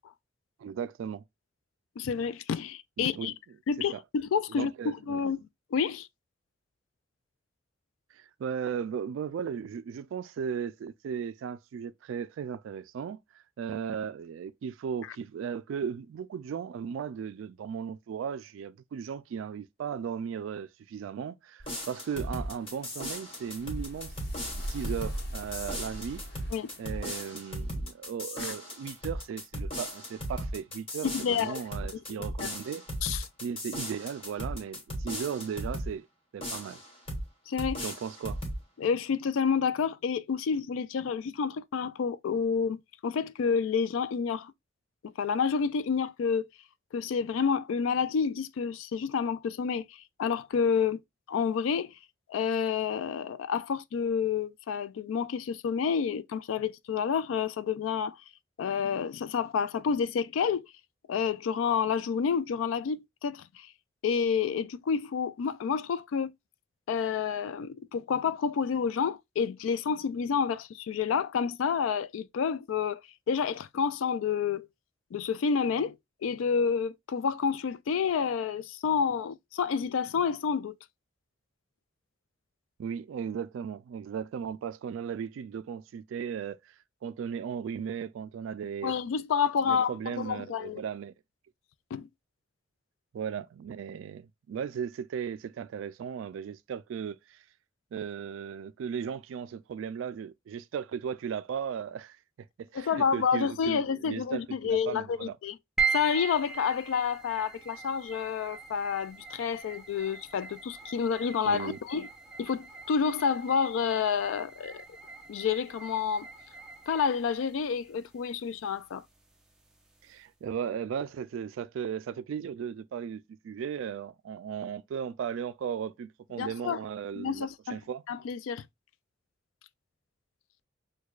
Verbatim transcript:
Exactement. C'est vrai. Et oui, le pire, je trouve ce que Donc, je trouve. euh, Oui? Euh, bah, bah, voilà, je, je pense que c'est c'est- c'est un sujet très, très intéressant euh, qu'il faut, qu'il faut- euh, que beaucoup de gens, euh, moi, de, de- dans mon entourage, il y a beaucoup de gens qui n'arrivent pas à dormir euh, suffisamment parce que un, un bon sommeil, c'est minimum six heures euh, la nuit. Oui, Euh, oh, euh, huit heures, c'est c'est le pa- c'est parfait. Huit heures, c'est c'est idéal. vraiment euh, ce qui est recommandé. Et c'est idéal, voilà, mais six heures déjà, c'est c'est pas mal. C'est vrai. Tu en penses quoi? Euh, je suis totalement d'accord. Et aussi, je voulais dire juste un truc par rapport au, au fait que les gens ignorent, enfin la majorité ignore que, que c'est vraiment une maladie. Ils disent que c'est juste un manque de sommeil. Alors que, en vrai, euh, à force de, enfin, de manquer ce sommeil, comme je l'avais dit tout à l'heure, euh, ça devient, euh, ça, ça, enfin, ça pose des séquelles euh, durant la journée ou durant la vie, peut-être. Et, et du coup, il faut, moi, moi je trouve que euh, pourquoi pas proposer aux gens et de les sensibiliser envers ce sujet-là. Comme ça, euh, ils peuvent euh, déjà être conscients de, de ce phénomène et de pouvoir consulter euh, sans, sans hésitation et sans doute. Oui, exactement, exactement, parce qu'on a l'habitude de consulter euh, quand on est enrhumé, quand on a Ouais, des, juste par rapport des à un problèmes, euh, mental. voilà, mais voilà, mais ouais, c'est- c'était c'était intéressant. Euh, ben, j'espère que euh, que les gens qui ont ce problème-là, je- j'espère que toi tu l'as pas, euh, Et ça va, que bah, tu j'essaie, que j'essaie de le j'espère que tu l'as gérer, pas, la mais voilà. vérité. Ça arrive avec, avec la, enfin, avec la charge euh, enfin, du stress et de, enfin, de tout ce qui nous arrive dans la Oui, vie. Il faut toujours savoir euh, gérer comment, enfin, la, la gérer et, et trouver une solution à ça. eh ben, eh ben, ça, ça- ça fait, ça fait plaisir de, de parler de ce sujet. Euh, On, on peut en parler encore plus Bien sûr, profondément euh, bien sûr, la c'est un, prochaine fois. un plaisir.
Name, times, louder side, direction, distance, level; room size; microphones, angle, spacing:
voice 1, 0.6-1.2 3.0-3.3 3.9-4.0 4.5-5.2 8.1-24.1 24.4-26.2 26.8-32.8 33.4-36.1 36.3-36.8 37.8-38.4 82.8-86.8 87.0-88.9 89.7-91.1 93.1-97.4 97.9-102.2 102.6-105.4 111.4-111.8 120.0-128.0, right 7 dB, 80° right, 0.3 m, -36 dB
voice 2, 2.0-3.3 3.7-5.4 5.7-6.1 26.5-26.7 31.0-31.6 32.4-32.5 33.0-33.3 37.5-37.9 38.8-44.5 45.0-46.5 46.9-51.0 51.3-51.9 52.3-58.1 58.6-60.7 61.1-63.7 64.0-66.3 66.9-73.0 73.3-74.7 75.1-76.0 76.2-80.7 88.8-90.8 91.9-92.1 102.7-105.6 105.9-112.1 112.4-114.8 115.3-116.3 116.9-119.0 126.4-126.8 127.2-127.8 128.1-128.6, left 6 dB, 85° left, 0.3 m, -29 dB
sound 1, 21.6-35.9 36.4-37.3 37.6-38.6, equal, 30° left, 1.4 m, -37 dB
sound 2, 22.1-27.4, equal, 50° left, 1.0 m, -41 dB
sound 3, 105.8-120.2, right 6 dB, 5° right, 0.7 m, -39 dB
6.4 x 2.3 x 2.3 m
head